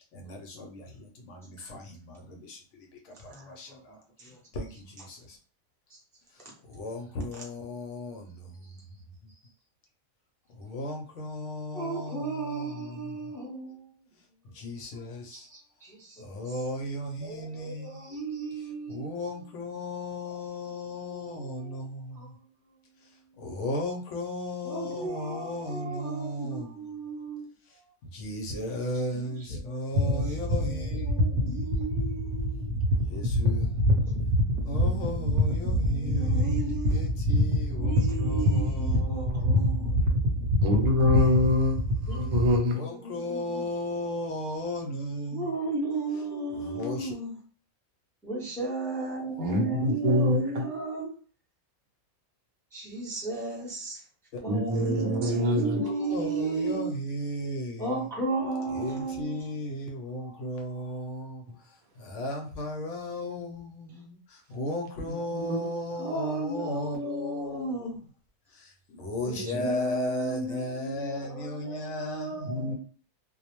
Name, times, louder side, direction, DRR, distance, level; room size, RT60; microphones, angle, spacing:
voice 1, 0.2-0.8 1.3-1.9 2.5-2.6 3.6-3.7 4.6-4.7 5.1-5.2 6.7-8.3 10.6-12.7 14.6-15.4 16.3-17.9 18.9-22.0 23.4-26.7 28.1-31.0 33.1-33.7 34.7-39.4 42.7-45.5 46.6-47.1 56.1-57.9 58.7-61.4 62.1-64.1 64.5-67.7 69.0-72.6, left 1 dB, 65° left, 2 dB, 0.8 m, -35 dB
voice 2, 3.3-4.4 5.9-6.0 11.7-13.8 15.3-16.2 17.2-19.2 20.3-20.4 20.7-21.8 22.1-22.3 24.6-27.5 29.1-29.4 29.6-32.7 34.5-37.0 37.8-40.4 42.1-42.3 42.6-43.6 45.3-47.4 48.2-51.1 52.7-54.0 54.4-56.9 57.8-59.5 66.0-68.0 69.2-72.7, right 2 dB, 5° left, -4 dB, 0.4 m, -35 dB
sound 1, 30.0-42.6, left 1 dB, 65° right, 0.9 m, -26 dB
voice 3, 40.6-41.8 42.1-42.9 49.4-50.6 54.5-55.8 65.4-65.6 69.3-69.6 72.5-72.7, left 1 dB, 80° right, 3 dB, 1.1 m, -25 dB
2.3 x 2.0 x 2.9 m, 0.41 s
omnidirectional pair, 1.5 m